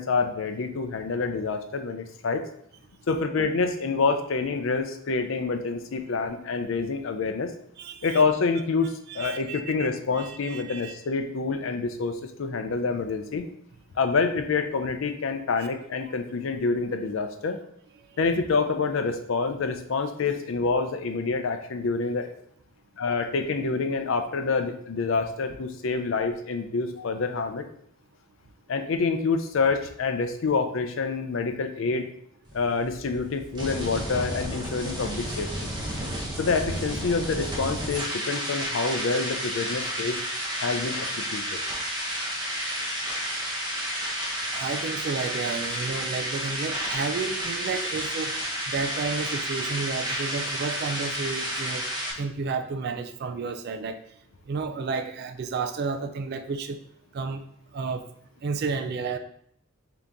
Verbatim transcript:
are ready to handle a disaster when it strikes. So, preparedness involves training drills, creating emergency plans, and raising awareness. It also includes uh, equipping response team with the necessary tool and resources to handle the emergency. A well-prepared community can panic and confusion during the disaster. Then, if you talk about the response, the response phase involves the immediate action during the uh, taken during and after the di- disaster to save lives and reduce further harm. It and it includes search and rescue operation, medical aid, uh, distributing food and water, and ensuring public safety. So the efficiency of the response phase depends on how well the preparedness phase has been executed. I think so, like, uh, you know, like the thing, like, have you think like if uh, that kind of situation you have to do, like, what kind of you, you know, think you have to manage from your side, like, you know, like uh, disasters are the thing like which should come uh, incidentally, like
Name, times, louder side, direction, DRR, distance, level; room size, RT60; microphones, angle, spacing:
voice 1, 0.0-2.4 3.1-7.5 8.0-13.5 13.9-17.6 18.2-22.3 23.0-27.6 28.7-32.1 32.5-35.7 36.4-40.2 40.6-41.6, left 4 dB, 70° left, 7 dB, 0.5 m, -27 dB
voice 2, 7.8-8.2 9.1-9.9 10.2-10.9 15.6-15.7 44.5-48.4 48.7-54.0 54.5-56.8 57.1-57.4 57.7-58.1 58.4-59.2, right 4 dB, 50° right, 8 dB, 0.3 m, -31 dB
sound 1, 32.5-52.1, equal, 20° right, 0.8 m, -31 dB
3.8 x 2.9 x 3.5 m, 0.68 s
head